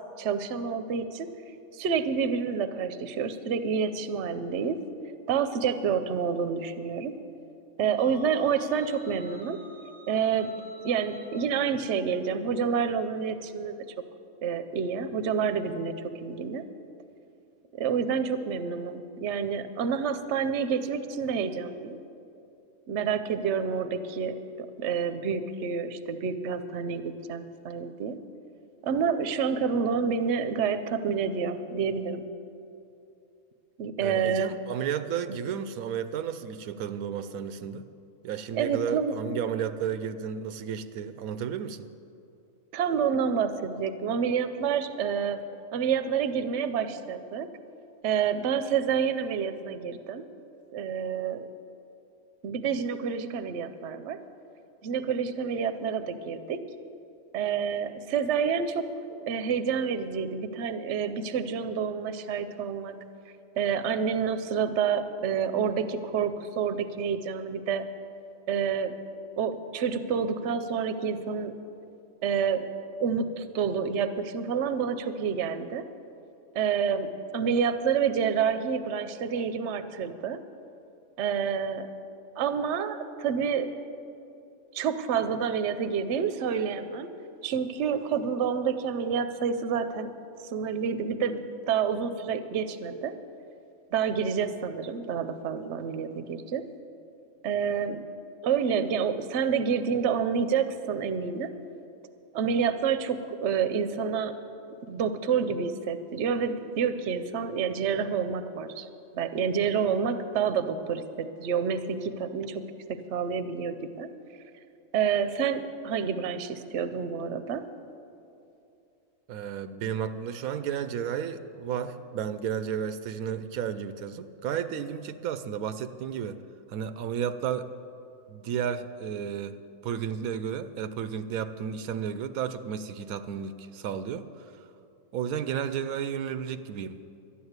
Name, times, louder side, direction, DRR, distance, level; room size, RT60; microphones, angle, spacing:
voice 1, 0.2-1.3 1.7-4.8 5.3-7.1 7.8-9.6 10.1-10.5 10.8-13.8 14.4-16.6 17.8-22.0 22.9-28.2 28.8-32.2 33.8-34.5 35.3-35.4 38.5-39.2 42.7-45.4 45.7-47.5 48.0-50.3 50.7-51.5 52.4-54.2 54.8-56.6 57.3-58.8 59.3-63.0 63.6-67.8 68.5-69.0 69.4-71.6 72.2-72.6 73.0-75.8 76.5-80.4 81.2-81.9 82.4-83.7 84.7-87.1 87.4-90.1 90.4-91.4 91.7-93.1 93.9-96.6 97.4-98.0 98.4-101.5 102.3-104.4 104.9-108.9 109.1-112.6 113.1-114.1 114.9-117.6, right 6 dB, 60° right, 11 dB, 0.9 m, -28 dB
sound 1, 8.0-11.7, left 2 dB, 15° left, 1.3 m, -50 dB
voice 2, 34.0-37.9 38.2-41.9 119.3-126.4 126.7-127.7 128.3-129.6 129.8-134.5 135.1-137.0, right 8 dB, 90° right, 12 dB, 1.1 m, -33 dB
12.5 x 9.9 x 8.0 m, 2.7 s
omnidirectional pair, 1.5 m